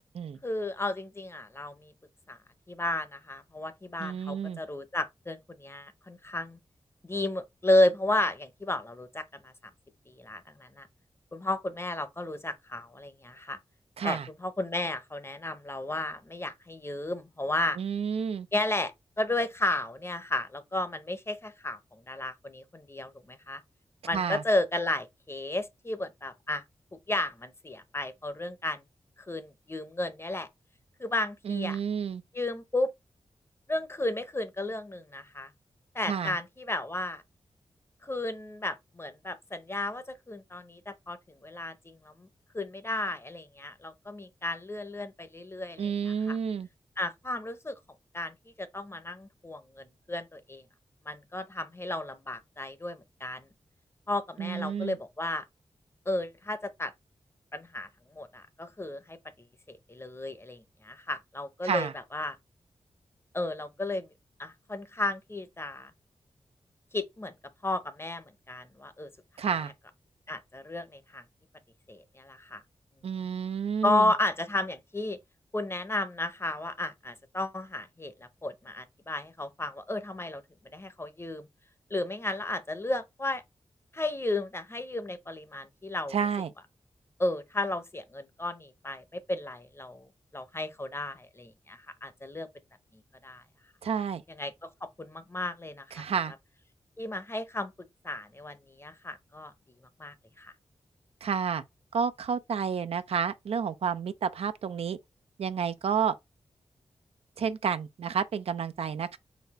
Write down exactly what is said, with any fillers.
อืมคือเอาจริงๆอะเรามีปรึกษาที่บ้านนะคะเพราะว่าที่อืบ้านเขาก็จะมรู้จักเพื่อนคนเนี้ยค่อนข้างดีหมดเลยเพราะว่าอย่างที่บอกเรารู้จักกันมาสามสิบปีแล้วดังนั้นน่ะคุณพ่อคุณแม่เราก็รู้จักเขาอะไรอย่างเงี้ยค่ะแต่ค่ะคุณพ่อคุณแม่อะเขาแนะนำเราว่าไม่อยากให้ยืมเพราะว่าอืมเนี่ยแหละก็ด้วยข่าวเนี่ยค่ะแล้วก็มันไม่ใช่แค่ข่าวของดาราคนนี้คนเดียวถูกไหมคะ มันค่ะก็เจอกันหลายเคสที่เหมือนแบบอะทุกอย่างมันเสียไปเพราะเรื่องการคืนยืมเงินเนี่ยแหละคือบางอืทีอะมยืมปุ๊บเรื่องคืนไม่คืนก็เรื่องหนึ่งนะคะแต่ค่ะการที่แบบว่าคืนแบบเหมือนแบบสัญญาว่าจะคืนตอนนี้แต่พอถึงเวลาจริงแล้วคืนไม่ได้อะไรอย่างเงี้ยแล้วก็มีการเลื่อนๆไปเรื่อยๆอะอืไรอย่างเงี้ยค่ะมอ่าความรู้สึกของการที่จะต้องมานั่งทวงเงินเพื่อนตัวเองอะมันก็ทำให้เราลำบากใจด้วยเหมือนกัน พ่อกับอืแม่เราก็เลยบอมกว่าเออถ้าจะตัดปัญหาทั้งหมดอะก็คือให้ปฏิเสธไปเลยอะไรอย่างเงี้ยค่ะเราก็เลค่ะยแบบว่าเออเราก็เลยอะค่อนข้างที่จะคิดเหมือนกับพ่อกับแม่เหมือนกันว่าเออสุดท้ายค่ะอะก็อาจจะเลือกในทางที่ปฏิเสธเนี่ยแหละค่ะอือืมก็อามจจะทำอย่างที่คุณแนะนำนะคะว่าอะอาจจะต้องหาเหตุและผลมาอธิบายให้เขาฟังว่าเออทำไมเราถึงไม่ได้ให้เขายืม หรือไม่งั้นเราอาจจะเลือกว่าให้ยืมแต่ให้ยืมในปริมาณที่เราใช่รู้สึกว่าเออถ้าเราเสียเงินก้อนนี้ไปไม่เป็นไรเราเราให้เขาได้อะไรอย่างเงี้ยค่ะอาจจะเลือกเป็นแบบนี้ก็ได้อะค่ะใช่ยังไงก็ขอบคุณมากๆเลยนะคะค่ะ สำหรับที่มาให้คำปรึกษาในวันนี้อะค่ะก็ดีมากๆเลยค่ะค่ะก็เข้าใจอะนะคะเรื่องของความมิตรภาพตรงนี้ยังไงก็เช่นกันนะคะเป็นกำลังใจนะคะ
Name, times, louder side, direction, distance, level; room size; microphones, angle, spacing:
voice 1, 0.4-1.9 2.3-2.4 2.7-6.6 7.0-9.5 10.1-10.9 11.3-13.6 14.0-17.8 18.5-18.9 19.2-23.6 24.0-26.6 27.1-28.8 29.3-30.5 31.0-31.8 32.3-32.9 33.7-35.5 35.9-37.2 38.0-42.3 42.5-46.4 47.0-47.7 48.1-50.6 51.1-53.5 54.1-55.5 56.1-56.9 57.5-62.4 63.3-64.1 64.4-65.9 66.9-67.3 67.6-69.1 70.3-71.2 71.9-72.6 73.8-75.2 75.5-80.4 80.7-81.5 81.9-83.4 83.9-86.2 87.2-90.1 90.3-92.5 93.2-93.4 94.3-96.0 97.0-97.7 98.0-99.5 100.0-100.5, left 2 dB, 25° left, 0.7 m, -33 dB
voice 2, 4.0-4.6 14.0-14.3 17.8-18.5 24.1-24.4 31.5-32.2 36.1-36.3 45.8-46.7 54.4-55.0 61.6-61.9 69.4-69.7 73.0-74.1 86.1-86.5 93.8-94.2 95.9-96.3 101.2-101.6 101.9-105.0 105.4-106.2 107.4-109.2, right 7 dB, 75° right, 0.4 m, -30 dB
4.0 x 2.2 x 4.1 m
cardioid pair, 55°, 10 cm